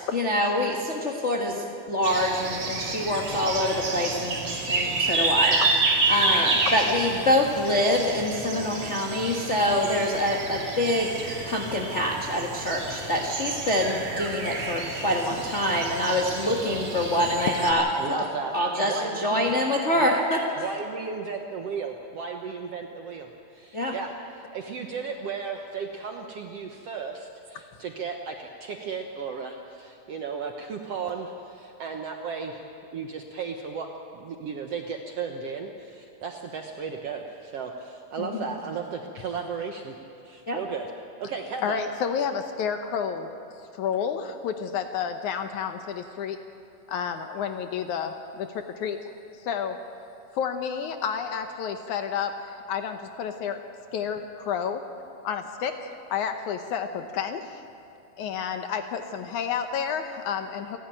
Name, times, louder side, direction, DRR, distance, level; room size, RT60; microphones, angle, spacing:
voice 1, 0.0-5.6 6.1-11.1 11.4-18.2 18.5-20.4 23.7-23.9 38.2-38.4 40.5-40.6, left 1 dB, 45° left, -1 dB, 0.9 m, -25 dB
sound 1, 2.0-17.7, right 3 dB, 40° right, 3.2 m, -29 dB
voice 2, 18.0-18.5 18.8-19.3 19.9-20.2 20.6-24.1 24.5-32.6 32.9-33.9 34.1-39.9 40.2-40.9 41.2-41.8, right 5 dB, 65° right, 3 dB, 1.6 m, -35 dB
voice 3, 41.6-43.3 43.7-46.4 46.9-49.1 49.4-49.8 50.4-53.6 53.9-54.8 55.2-57.6 58.2-60.8, left 7 dB, 70° left, 7 dB, 2.1 m, -30 dB
28.5 x 11.5 x 9.0 m, 2.7 s
omnidirectional pair, 4.0 m